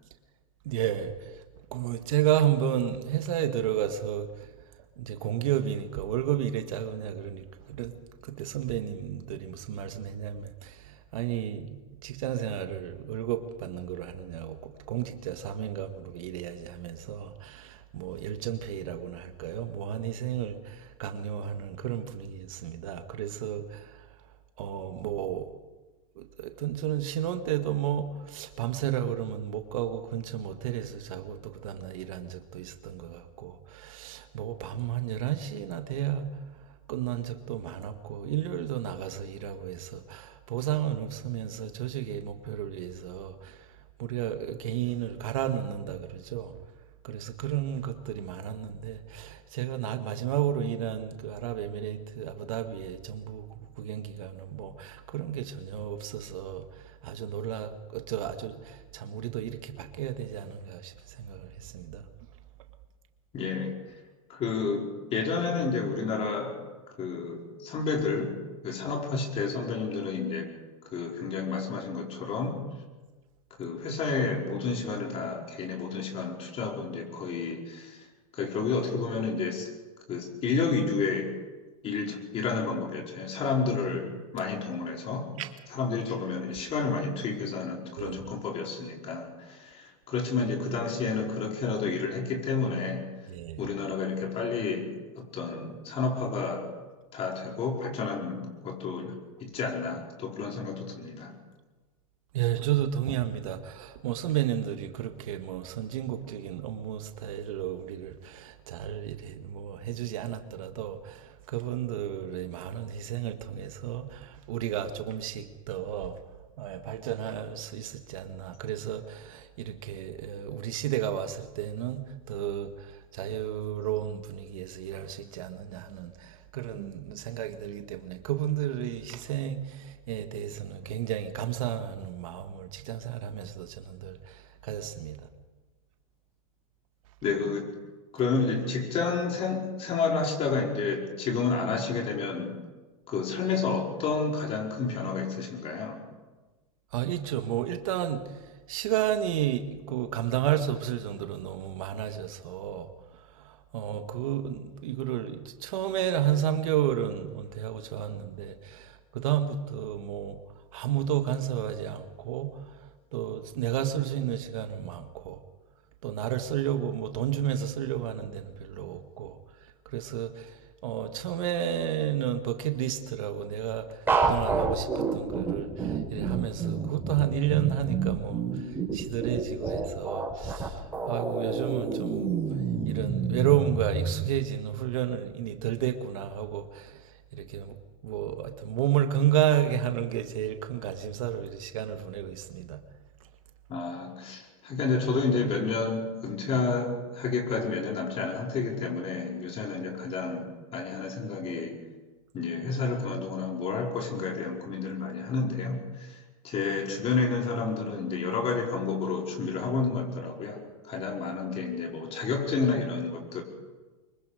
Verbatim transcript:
예. 그 뭐 제가 한번 회사에 들어가서 이제 공기업이니까 월급이 이래 작으냐 그러니까 그래- 그때 선배님들이 무슨 말씀했냐면 아니 직장 생활을 월급 받는 걸로 하느냐고 꼭 공직자 사명감으로 일해야지 하면서 뭐 열정페이라고나 할까요? 무한희생을 강요하는 그런 분위기였습니다. 그래서 어 뭐 어떤 저는 신혼 때도 뭐 밤새라 그러면 못 가고 근처 모텔에서 자고 또 그 다음날 일한 적도 있었던 것 같고 뭐 밤 한 열한 시나 돼야 끝난 적도 많았고 일요일도 나가서 일하고 해서 보상은 없으면서 조직의 목표를 위해서 우리가 개인을 갈아 넣는다 그러죠. 그래서 그런 것들이 많았는데 제가 나- 마지막으로 일한 그 아랍에미레이트 아부다비의 정부 국영 기관은 뭐 그런 게 전혀 없어서 아주 놀라 저 아주 참 우리도 이렇게 바뀌어야 되지 않은가 싶은 생각을 했습니다. 예. 그 예전에는 이제 우리나라 그 선배들, 그 산업화 시대 선배님들은 이제 그 굉장히 말씀하신 것처럼 그 회사의 모든 시간을 다 개인의 모든 시간을 투자하고 이제 거의 그 결국에 어떻게 보면은 이제 그 인력 위주의 일, 일하는 방법이었죠. 사람들을 많이 동원해서 사람들이 적으면 이제 시간을 많이 투입해서 하는 그런 접근법이었으니까. 그렇지만 이제 그 당시에는 그렇게라도 일을 했기 때문에 예. 우리나라가 이렇게 빨리 어떤 산업화가 다 되고 발전한 것도 있지 않나 또 그런 생각도 듭니다. 예, 저도 동의합니다. 뭐 선배님들이 그렇게 뭐 선진국적인 업무 스타일로 우리를 잘 이래 뭐 해주지 않았더라도 그분들의 많은 희생을 통해서 우리가 조금씩 더 어, 발전할 수 있었지 않나. 그래서 이렇게 어, 우리 시대가 왔을 때는 더 자유로운 분위기에서 일할 수 있지 않느냐 하는 그런 생각이 들기 때문에 그분들의 희생에 대해서는 굉장히 감사하는 마음을 직장 생활하면서도 저는 늘 가졌습니다. 네, 그, 그러면 이제 직장 생, 생활을 하시다가 이제 지금은 안 하시게 되면 그 삶에서 어떤 가장 큰 변화가 있으신가요? 아, 있죠. 뭐 일단 시간이 그 감당할 수 없을 정도로 너무 많아져서 어, 그 이거를 처음에는 한 삼 개월은 은퇴하고 좋았는데 그다음부터 뭐 아무도 간섭하지 않고 또 내가 쓸 수 있는 시간은 많고 또 나를 쓰려고 뭐 돈 주면서 쓰려고 하는 데는 별로 없고 그래서 어, 처음에는 버킷리스트라고 내가 그동안 하고 싶었던 거를 이렇게 하면서 그것도 한 일 년 하니까 뭐 시들해지고 해서 아이고 요즘은 좀 이런 외로움과 익숙해지는 훈련을 이미 덜 됐구나 하고 이렇게 뭐 하여튼 몸을 건강하게 하는 게 제일 큰 관심사로 이렇게 시간을 보내고 있습니다. 아, 하긴 이제 저도 이제 몇 년 은퇴하기까지 몇 년 남지 않은 상태이기 때문에 요새는 이제 가장 많이 하는 생각이 이제 회사를 그만두고 나면 뭘 할 것인가에 대한 고민들을 많이 하는데요. 제 주변에 있는 사람들은 이제 여러 가지 방법으로 준비를 하고 있는 것 같더라고요. 가장 많은 게 이제 뭐 자격증이나 이런 것들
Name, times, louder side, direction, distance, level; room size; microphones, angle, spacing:
voice 1, 0.7-4.5 5.0-8.0 8.2-24.2 24.6-25.5 26.2-46.6 47.0-62.1 85.4-85.5 88.0-88.2 93.3-93.7 102.3-116.2 116.6-135.3 146.9-160.4 160.7-165.4 166.0-182.3 182.8-187.8 188.0-192.8, right 11 dB, 65° right, 1.8 m, -32 dB
voice 2, 63.3-63.8 64.3-66.6 67.0-70.5 70.9-72.6 73.6-78.0 78.3-79.7 80.1-81.3 81.8-85.3 85.7-93.1 93.6-96.7 97.1-101.3 137.2-137.7 138.1-142.6 143.1-146.0 193.7-201.8 202.3-206.2 206.4-213.4, left 4 dB, 35° left, 4.9 m, -30 dB
sound 1, 174.1-184.3, right 5 dB, 10° right, 5.5 m, -29 dB
24.5 x 23.0 x 5.1 m
hypercardioid pair, 120°, 18 cm